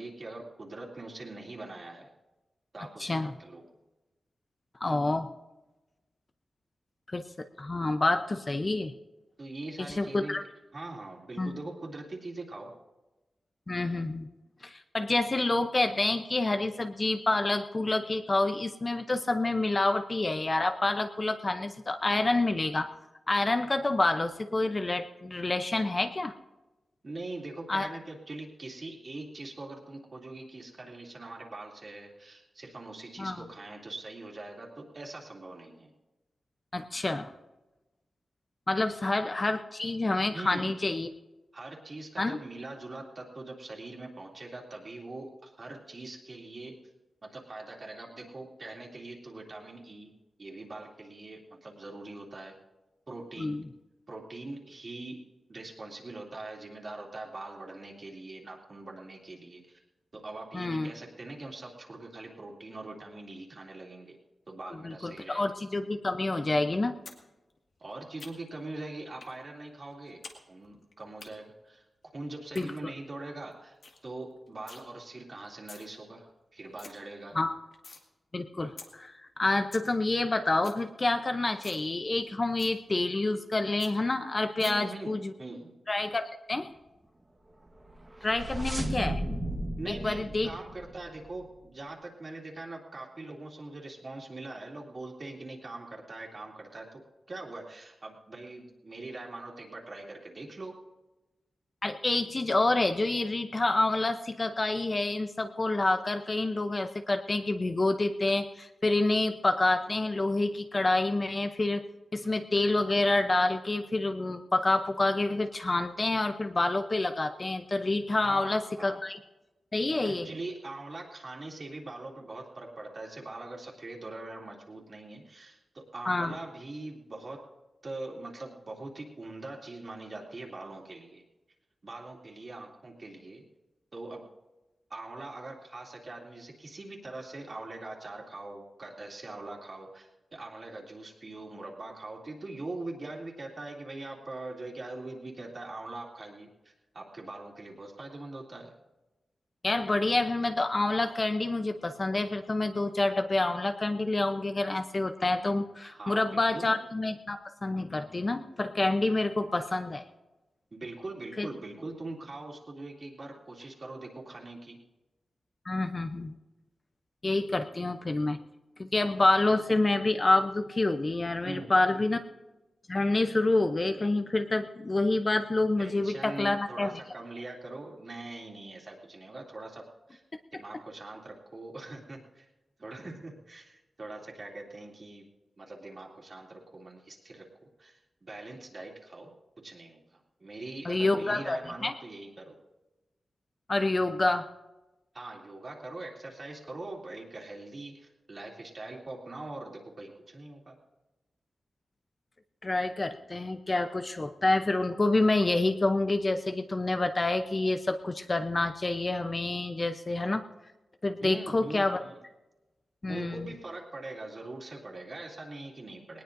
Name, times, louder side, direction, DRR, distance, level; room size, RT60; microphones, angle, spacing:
voice 1, 0.0-2.1 2.7-3.7 9.4-10.4 10.7-12.7 27.0-35.9 40.3-40.8 41.5-46.8 47.2-50.1 50.4-52.5 53.1-53.6 54.1-55.2 55.5-59.8 60.1-64.2 64.5-65.5 67.8-70.2 70.5-71.8 72.1-73.8 74.0-77.4 84.6-85.8 89.8-97.0 97.3-100.8 118.1-119.0 120.0-127.5 127.8-131.2 131.8-133.4 133.9-134.3 134.9-148.7 155.8-156.8 160.7-164.8 171.4-171.8 175.8-180.2 180.5-182.5 182.8-185.3 185.6-192.6 195.1-200.8 211.2-212.1 213.1-216.2, right 2 dB, 40° right, -1 dB, 2.7 m, -42 dB
voice 2, 3.0-3.3 4.8-5.3 7.1-7.2 7.6-8.9 10.0-10.4 11.4-11.6 13.7-14.3 14.6-22.9 23.3-26.3 27.7-27.9 33.2-33.4 36.7-37.3 38.7-41.1 42.2-42.4 53.4-53.6 60.5-60.9 64.8-67.0 72.6-72.7 77.3-77.6 78.3-85.3 85.9-86.7 88.2-89.2 89.9-90.5 101.8-111.8 112.1-119.2 119.7-120.3 126.1-126.3 149.6-160.0 161.4-161.5 165.7-166.4 167.2-168.4 168.8-172.2 172.9-176.9 190.8-191.9 193.7-194.5 202.6-210.4 211.0-212.0 213.0-213.5, left 2 dB, 30° left, 7 dB, 0.6 m, -28 dB
sound 1, 67.1-67.2 67.5-68.6 69.2-69.4 69.7-70.4 70.6-71.3 72.3-72.7 73.1-73.2 73.5-73.6 73.8-74.0 74.3-74.8 75.4-75.9 76.3-76.4 76.6-76.9 77.3-78.0 78.4-78.5 78.8-78.9 79.3-79.4 79.5-79.9 80.2-80.3 80.5-80.8 81.1-81.2 81.5-81.9 82.2-82.3 82.6-82.8 83.2-83.3 83.5-83.6 83.8-83.9 84.6-84.7, left 4 dB, 65° left, 2.0 m, -47 dB
sound 2, 87.8-91.4, right 1 dB, 20° right, 1.2 m, -35 dB
20.5 x 19.5 x 2.6 m, 1.1 s
wide cardioid pair, 145°, 0 cm